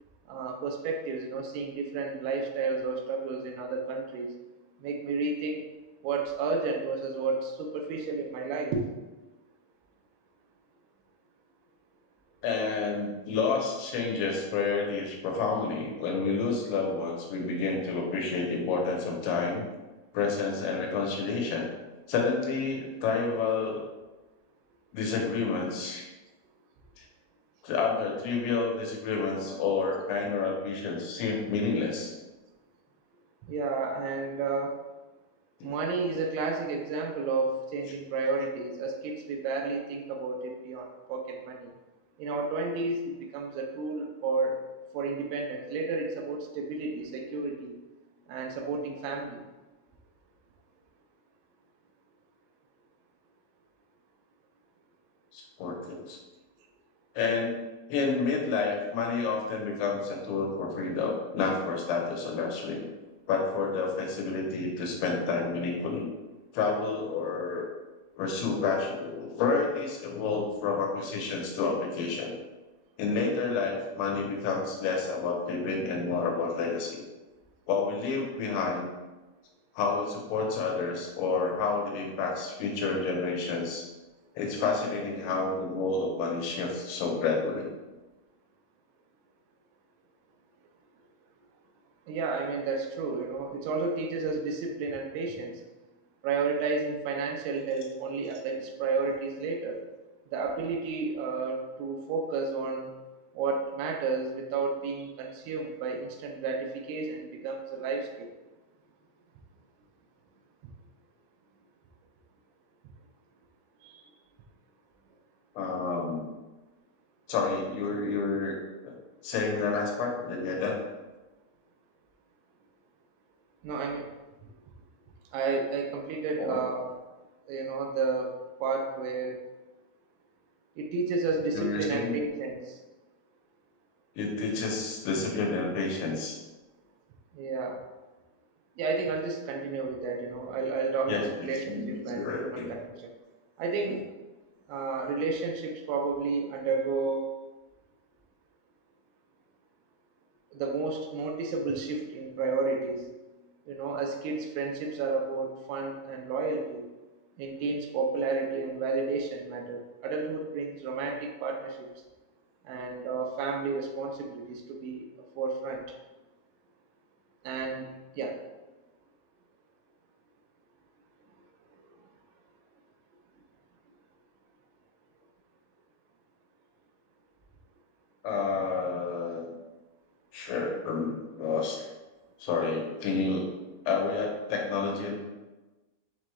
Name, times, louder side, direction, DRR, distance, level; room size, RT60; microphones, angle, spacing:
voice 1, 0.3-4.4 4.8-5.7 6.0-8.9 33.4-34.8 35.6-41.7 42.2-44.6 44.9-47.8 48.3-49.4 92.1-95.6 96.2-99.8 100.3-102.9 103.4-108.3 113.8-114.0 123.6-124.1 125.3-127.0 127.5-129.4 130.8-132.8 137.3-137.8 138.8-143.1 143.6-144.1 144.7-147.3 150.5-153.1 153.7-156.9 157.4-161.9 162.6-165.1 165.4-165.9 167.4-168.4, right 4 dB, 90° right, 3 dB, 2.9 m, -32 dB
voice 2, 12.4-19.6 20.1-21.7 22.1-23.8 24.9-26.0 27.0-27.1 27.6-32.1 35.6-35.7 55.3-56.2 57.2-57.6 57.9-62.9 63.3-66.1 66.5-67.7 68.2-72.3 73.0-77.0 77.7-78.9 79.8-83.9 84.3-87.7 115.6-116.3 117.3-118.6 118.8-118.9 119.2-120.8 126.4-126.6 131.5-132.1 134.2-136.4 141.1-141.2 141.7-142.7 143.9-144.0 178.2-179.5 180.3-181.9 182.4-183.5 183.9-185.2, left 4 dB, 85° left, 0 dB, 3.1 m, -29 dB
7.1 x 3.1 x 2.3 m, 1.1 s
omnidirectional pair, 5.1 m